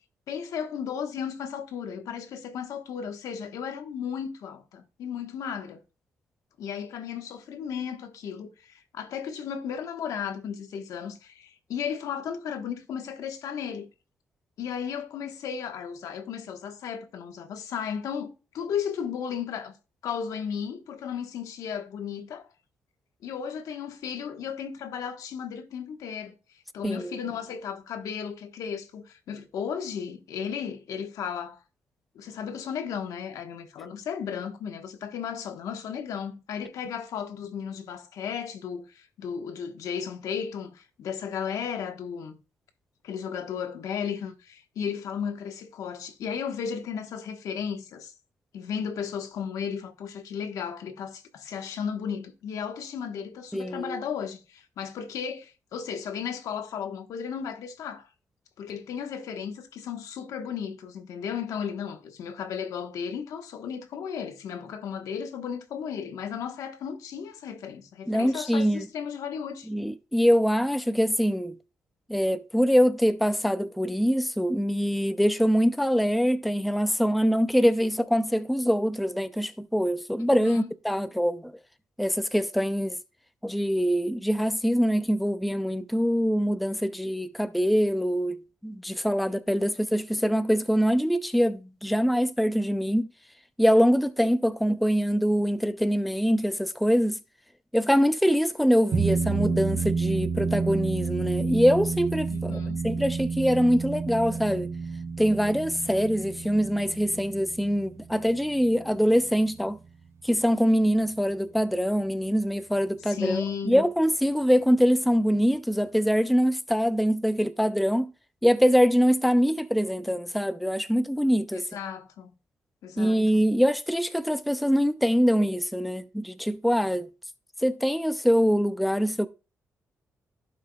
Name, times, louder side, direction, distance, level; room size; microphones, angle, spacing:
voice 1, 0.3-5.8 6.6-13.9 14.6-19.7 20.0-22.5 23.2-26.3 26.7-31.6 32.1-42.4 43.0-48.1 48.5-58.1 58.6-69.7 80.4-80.7 102.3-102.8 113.0-113.7 121.5-122.3 122.8-123.4, left 7 dB, 80° left, 1.2 m, -34 dB
voice 2, 26.8-27.2 53.5-54.0 68.1-68.9 69.7-71.6 72.1-81.5 82.0-83.0 83.4-93.1 93.6-97.2 97.7-104.7 105.2-109.8 110.2-118.1 118.4-121.7 123.0-127.1 127.6-129.3, equal, ahead, 0.4 m, -24 dB
sound 1, 98.9-109.6, right 5 dB, 55° right, 3.0 m, -30 dB
15.5 x 5.4 x 2.3 m
cardioid pair, 130°, 6 cm